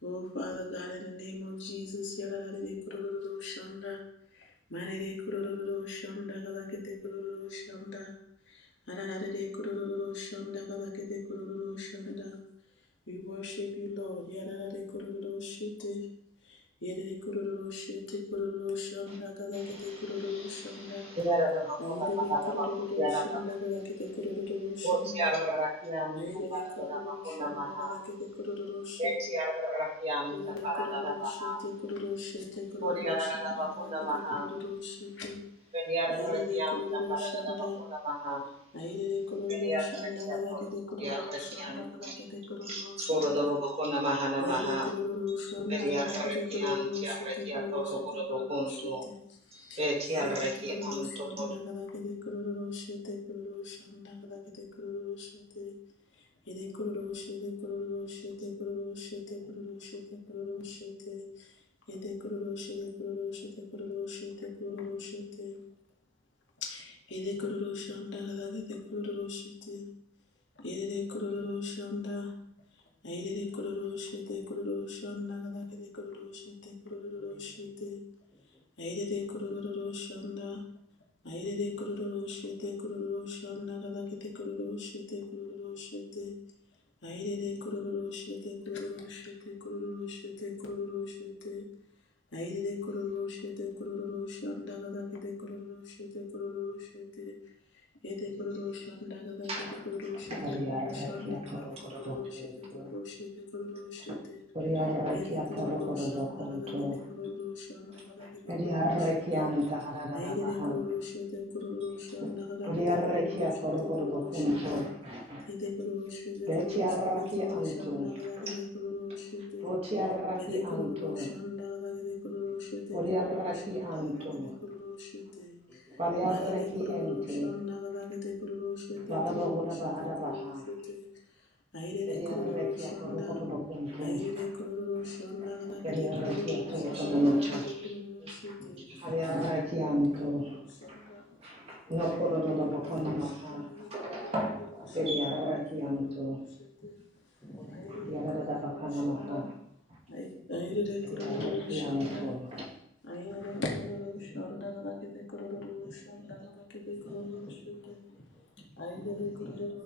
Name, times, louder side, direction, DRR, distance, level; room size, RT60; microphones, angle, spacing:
voice 1, 0.0-4.0 4.3-8.1 8.5-12.4 13.1-16.1 16.4-21.1 21.8-25.3 26.1-29.4 30.3-35.4 36.1-37.8 38.7-43.5 44.4-49.2 49.5-49.8 50.1-55.7 56.5-61.5 61.9-65.6 66.6-69.8 70.6-72.3 73.0-78.0 78.8-80.6 81.2-86.3 87.0-91.6 92.3-97.3 98.0-104.4 105.1-108.3 108.6-109.0 109.3-109.5 110.1-113.5 113.8-114.9 115.5-119.7 120.4-125.8 126.2-129.7 130.0-131.1 131.7-133.4 134.0-138.8 140.5-141.2 142.4-143.1 143.5-144.3 144.9-145.5 146.1-146.9 147.7-149.5 150.1-152.4 153.0-157.9 158.8-159.8, left 4 dB, 70° left, -2 dB, 2.0 m, -38 dB
voice 2, 19.5-22.7 23.0-23.4 24.8-26.2 26.5-28.0 29.0-30.4 30.6-31.6 32.8-34.5 35.7-38.4 39.6-40.6 41.0-42.1 42.6-44.9 45.7-48.0 48.3-49.0 49.5-51.5 99.4-99.9 100.3-103.0 104.1-104.2 104.5-107.0 108.2-110.8 112.2-112.3 112.6-115.5 116.5-118.1 118.5-118.6 119.6-121.3 122.9-124.5 126.0-127.5 129.1-130.6 132.1-134.2 135.7-137.9 138.3-138.4 138.9-141.1 141.4-146.4 148.1-149.5 149.9-150.0 151.1-152.7, equal, 30° right, -2 dB, 1.8 m, -33 dB
voice 3, 67.3-67.8 71.0-71.5 72.8-73.3 77.2-77.7 78.3-79.4 81.4-82.0 85.7-85.8 87.0-87.8 90.2-90.4 92.9-93.1 98.3-98.8 108.2-108.6 111.7-112.0 122.4-122.5 125.7-126.1 126.4-126.5 128.9-129.0 131.9-132.6 138.2-140.0 147.0-147.1 147.4-148.8 150.3-150.9 153.2-156.5 156.8-157.9 158.3-159.8, equal, 10° left, -5 dB, 2.2 m, -52 dB
11.0 x 7.3 x 3.2 m, 0.76 s
head